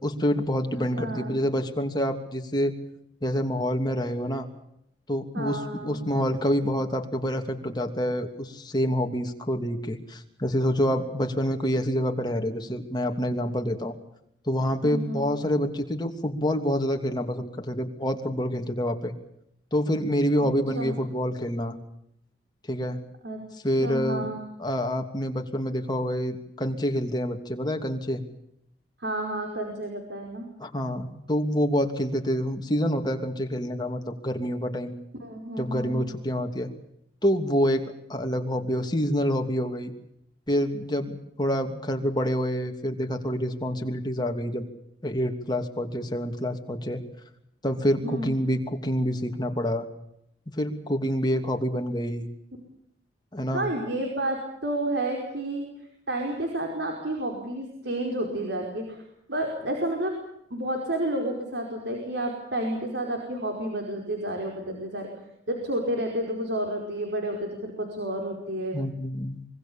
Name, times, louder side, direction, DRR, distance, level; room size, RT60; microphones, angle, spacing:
voice 1, 0.0-2.7 3.2-4.5 5.1-13.9 14.4-19.1 19.7-21.8 22.7-23.0 23.6-24.3 24.6-28.2 30.6-34.9 35.6-36.7 37.2-37.8 38.1-39.9 40.5-44.6 45.0-47.0 47.6-49.8 50.5-52.3 53.3-53.7 68.7-69.4, equal, 25° left, 4 dB, 2.9 m, -27 dB
voice 2, 0.7-1.3 5.3-6.0 14.8-15.2 20.7-20.9 23.2-24.4 29.0-30.5 35.2-36.0 48.0-48.3 53.5-55.7 56.1-59.0 59.3-60.1 60.5-65.1 65.5-68.8, right 1 dB, 80° right, 2 dB, 5.0 m, -30 dB
25.0 x 23.0 x 7.1 m, 0.77 s
head